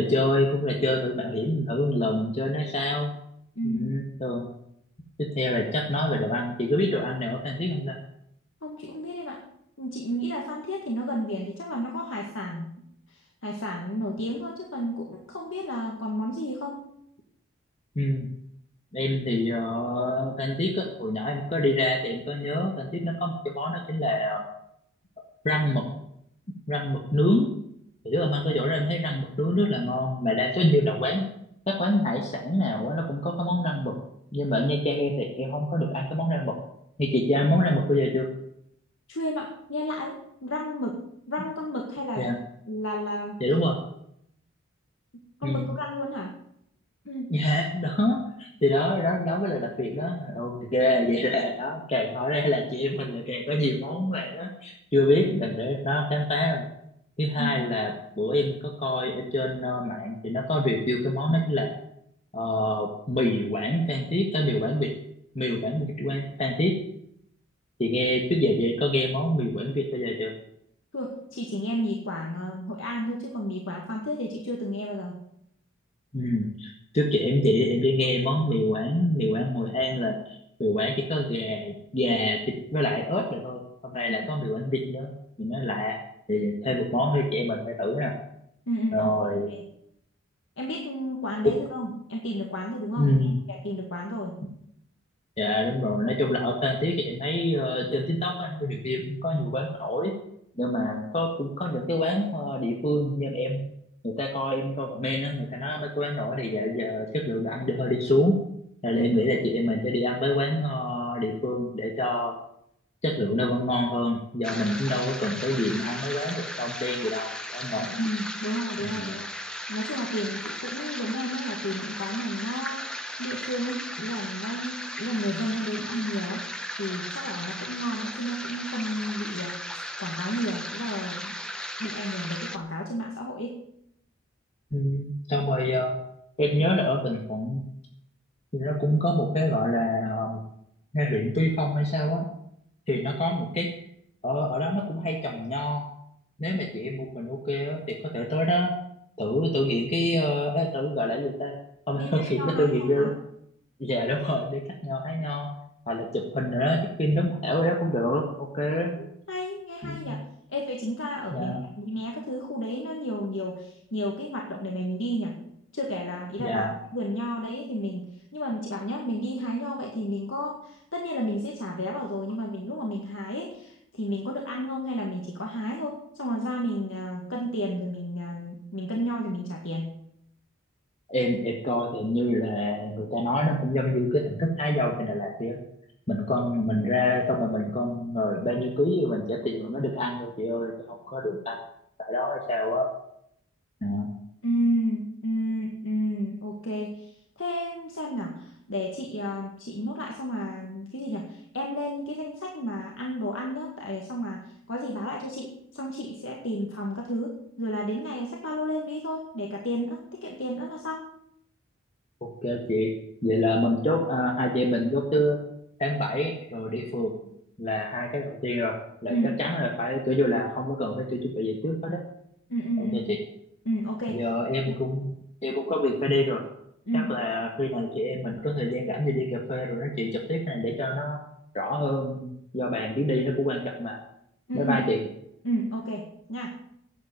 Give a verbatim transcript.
Chơi cũng là chơi thử bản điểm thử một lần chơi nó sao. Ừm. Ừm, rồi tiếp theo là chắc nói về đồ ăn, chị có biết đồ ăn nào ở Phan Thiết hông ta? Không, chị không biết em ạ. Chị nghĩ là Phan Thiết thì nó gần biển thì chắc là nó có hải sản, hải sản nổi tiếng thôi, chứ còn cũng không biết là còn món gì không. Ừm, em thì ờ, Phan Thiết á, hồi nhỏ em có đi ra thì em có nhớ Phan Thiết nó có một cái món đó chính là rang mực, rang mực nướng. Thì lúc em ăn cái chỗ đó em thấy rang mực nướng rất là ngon, mà đa số như là quán, các quán hải sản nào á, nó cũng có cái món rang mực. Nhưng mà ở Nha Trang em thì em không có được ăn cái món rang mực. Thì chị chị ăn món rang mực bao giờ chưa? Chưa em ạ, nghe lạ đấy. Rang mực, rang con mực hay là Dạ, là là dạ đúng rồi. con mực có Ừ. răng luôn hả? Ừ. Dạ đó, thì đó đó đó mới là đặc biệt đó. Ok, vậy là đó càng hỏi ra là chị em mình là càng có nhiều món mà nó chưa biết đừng để nó khám phá rồi. Thứ Ừ. hai là bữa em có coi ở trên ờ, mạng thì nó có review cái món đó chính là ờ, mì Quảng Phan Thiết, cái mì Quảng Việt, mì Quảng Việt Quảng Phan Thiết. Chị nghe trước giờ chị có nghe món mì Quảng Việt bao giờ chưa? Thôi, chị chỉ nghe mì Quảng ờ, Hội An thôi, chứ còn mì Quảng Phan Thiết thì chị chưa từng nghe bao giờ. Ừ. Trước chị em chị em đi nghe món mì Quảng, mì Quảng Hội An là mì Quảng chỉ có gà, gà thịt với lại ớt rồi thôi. Hôm nay lại có mì Quảng vịt nữa, nhìn nó lạ. Thì thêm một món nữa chị em mình phải thử nè. Ừ, ừ, ok. Rồi. Em biết quán đấy rồi không? Em tìm được quán rồi đúng không? Em Ừ. đã tìm được quán rồi. Dạ đúng rồi, nói chung là ở Phan Thiết thì em thấy ờ, trên TikTok á, cái review cũng có nhiều quán nổi, nhưng mà có cũng có những cái quán ờ, địa phương như em, người ta coi em coi comment á, người ta nói mấy cái quán nổi thì giờ giờ chất lượng đồ ăn hơi đi xuống, nên là em nghĩ là chị em mình sẽ đi ăn với quán ờ, địa phương để cho chất lượng nó vẫn ngon hơn, giờ mình cũng đâu có cần cái gì mà ăn mấy quán đông đen gì đâu, quán ngọt. Ừ, đúng rồi, đúng rồi, đúng rồi. Nói chung là tìm chị cũng đúng em ấy, là tìm những cái mà nó địa phương ấy, ý là nó, ý là người dân nó đến ăn nhiều ấy, thì chắc là nó cũng ngon chứ nó cũng không bị ờ, quảng cáo nhiều, cũng là bị ảnh hưởng bởi cái quảng cáo trên mạng xã hội ấy. Ừ. Xong rồi ờ, em nhớ là ở Bình Thuận thì nó cũng có một cái gọi là ờ, ngay huyện Tuy Phong hay sao á, thì nó có một cái, ở ở đó nó cũng hay trồng nho. Nếu mà chị em một mình ok á thì có thể tới đó thử thử nghiệm cái ờ, ê, thử gọi là gì ta, không Đi không cắt kịp nho cái thử hái nghiệm nho hả? vô. Dạ đúng rồi, đi cắt nho hái nho, hoặc là chụp hình rồi đó, check in đống ảo ở đó cũng được, ok. Hay, nghe Ừ. hay nhỉ. Ê, vậy chính ra ở bên Dạ. cạnh Mũi Né các thứ khu đấy nó nhiều nhiều nhiều cái hoạt động để mà mình đi nhỉ. Chưa kể là ý là vào Dạ. vườn nho đấy thì mình, nhưng mà chị bảo nhá, mình đi hái nho vậy thì mình có, tất nhiên là mình sẽ trả vé vào rồi, nhưng mà mình lúc mà mình hái ấy, thì mình có được ăn không hay là mình chỉ có hái thôi. Xong rồi ra mình à, cân tiền rồi mình à, mình cân nho rồi mình trả tiền. em em coi thì như là người ta nói nó cũng giống như cái hình thức hái dâu trên Đà Lạt kia, mình con mình ra xong rồi mình con rồi bao nhiêu ký mình trả tiền rồi mới được ăn thôi chị ơi, chứ không có được ăn tại đó hay sao á. À. Ừ, ừ, ừ, ok. Thế xem nào, để chị ờ, chị nốt lại, xong mà cái gì nhỉ, em lên cái danh sách mà ăn đồ ăn nhá, tại xong mà có gì báo lại cho chị, xong chị sẽ tìm phòng các thứ, rồi là đến ngày xách ba lô lên đi thôi, để cả tiền nữa, tiết kiệm tiền nữa là xong. Ok chị, vậy là mình chốt à, hai chị em mình chốt từ tháng bảy rồi đi phượt là hai cái đầu tiên rồi, là Ừ, chắc chắn là phải kiểu như là không có cần phải chuẩn bị gì trước hết đó. ừ, ừ, Ok chị, ừ, ừ, ok. giờ em cũng em cũng có việc phải đi rồi, Ừ, chắc là khi nào chị em mình có thời gian rảnh thì đi cà phê rồi nói chuyện trực tiếp này để cho nó rõ hơn, do bàn chuyến đi nó cũng quan trọng mà. ừ, Bye ừ, bye chị. ừ, ok nha.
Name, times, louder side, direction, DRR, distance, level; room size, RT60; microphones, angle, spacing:
voice 1, 0.0-3.1 3.6-4.5 5.2-8.0 17.9-18.3 18.9-24.4 25.4-25.8 26.7-27.5 28.0-31.3 31.7-33.9 34.3-36.5 37.0-38.3 42.2-42.3 43.4-43.8 45.4-45.7 47.3-56.7 57.2-61.7 62.3-64.9 65.3-66.7 67.8-70.3 76.1-85.1 85.4-86.0 86.3-88.1 88.9-89.5 91.4-91.5 93.0-93.4 95.4-100.1 100.6-103.6 104.0-108.3 108.8-112.3 113.0-117.9 118.9-119.2 134.7-135.9 136.4-137.6 138.5-140.4 140.9-142.3 142.9-143.7 144.2-145.8 146.4-148.7 149.2-151.6 151.9-153.1 153.8-155.5 155.9-159.0 159.8-160.1 161.3-161.6 166.4-166.8 181.1-185.6 186.1-190.7 191.1-191.6 192.0-192.9 193.8-194.1 212.4-212.9 213.2-215.4 215.8-217.1 217.6-222.0 222.8-223.2 224.1-225.1 225.4-226.4 227.1-231.2 231.5-234.0 234.5-235.0, left 1 dB, 30° left, 2 dB, 1.7 m, -26 dB
voice 2, 3.6-3.9 8.6-9.4 9.8-12.7 13.1-16.8 39.1-42.3 42.7-43.4 45.4-46.3 47.1-47.3 57.3-57.6 70.9-75.2 84.1-84.2 88.7-89.6 90.6-94.3 108.9-109.2 117.8-119.3 119.7-122.9 123.2-129.6 130.0-131.3 131.8-133.6 152.0-152.1 152.4-153.1 158.7-160.2 160.5-165.3 165.7-168.0 168.3-179.9 194.4-197.1 197.4-211.1 219.1-219.3 222.5-223.1 223.6-224.3 224.7-224.8 226.9-227.1 234.5-234.8 235.4-236.5, equal, 70° left, 0 dB, 2.0 m, -32 dB
sound 1, 114.4-132.6, equal, 5° left, 0.9 m, -36 dB
11.0 x 8.7 x 9.6 m, 0.72 s
head